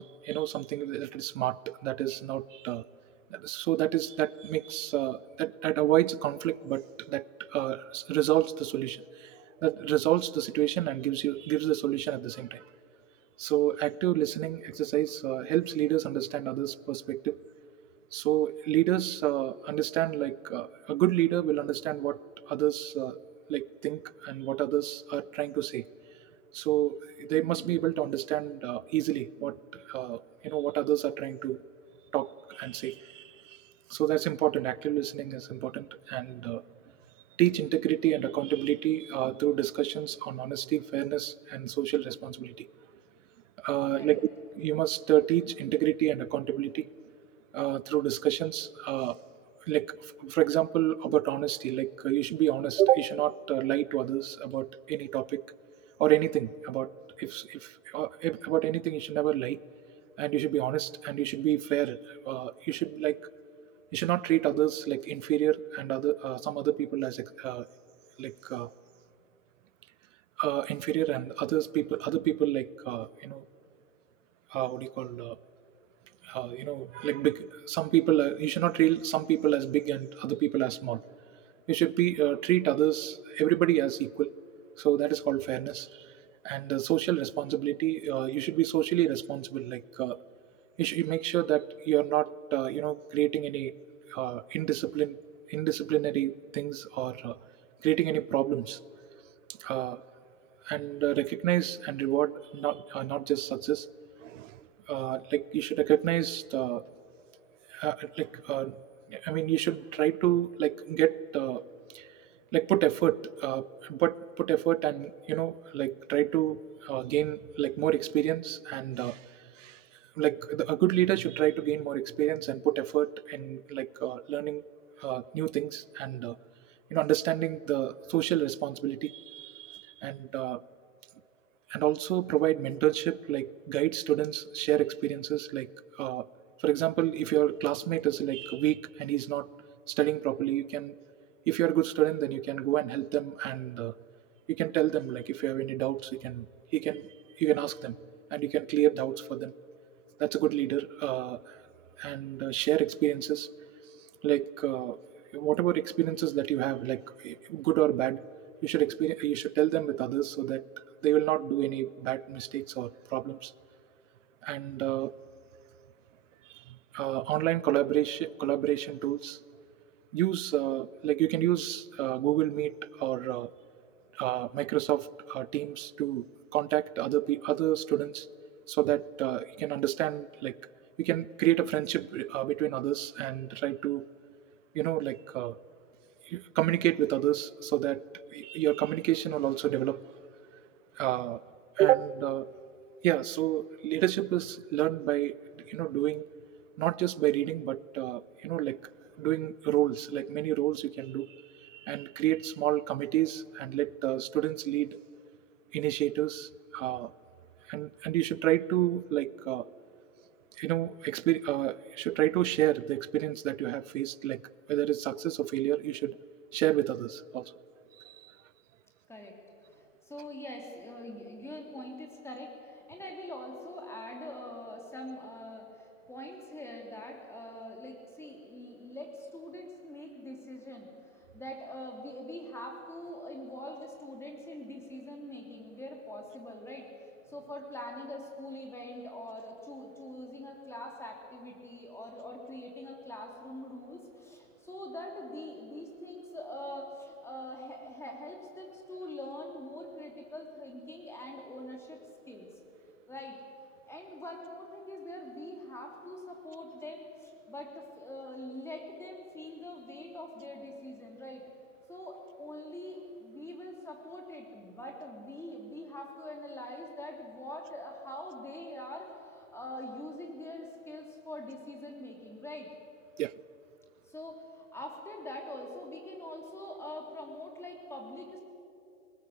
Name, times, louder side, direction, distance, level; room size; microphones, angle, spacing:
voice 1, 0.0-2.8 3.3-12.6 13.4-17.4 18.1-22.2 22.5-23.2 23.5-25.9 26.5-31.6 32.1-33.6 33.9-36.6 37.4-42.7 43.6-44.2 44.6-46.9 47.5-49.2 49.7-55.4 56.0-56.9 57.2-59.6 60.2-63.2 63.9-67.7 68.2-68.7 70.4-73.5 74.5-75.4 76.2-81.0 81.7-84.3 84.8-86.1 86.4-90.2 90.8-93.7 94.1-95.2 95.5-97.4 97.8-98.8 99.6-100.0 100.6-103.9 104.2-104.6 104.9-106.8 107.7-108.8 109.1-111.6 111.9-112.1 112.5-119.3 119.6-119.8 120.2-124.6 125.0-126.4 126.9-130.6 131.7-135.7 135.9-136.3 136.6-139.5 139.9-140.9 141.5-143.9 144.5-146.5 146.7-147.1 147.4-148.0 148.3-149.5 150.2-151.6 152.0-153.5 154.2-155.0 155.3-158.2 158.6-160.7 161.0-163.5 164.4-165.1 166.5-169.4 170.1-173.5 174.1-176.3 176.5-178.3 178.7-180.6 181.0-184.1 184.7-185.6 186.3-188.0 188.3-190.0 191.0-191.4 191.8-192.5 193.0-195.4 195.7-196.2 196.8-198.8 199.2-205.0 205.7-207.1 207.7-209.7 210.6-214.4 214.7-216.2 216.5-217.5 218.1-218.2 273.2-273.3, right 14 dB, 65° right, 0.6 m, -29 dB
voice 2, 219.6-252.0 252.3-252.5 253.1-253.4 253.9-261.5 261.9-272.7 274.0-278.4, left 1 dB, 5° left, 3.4 m, -44 dB
20.5 x 19.5 x 8.1 m
hypercardioid pair, 120°, 40 cm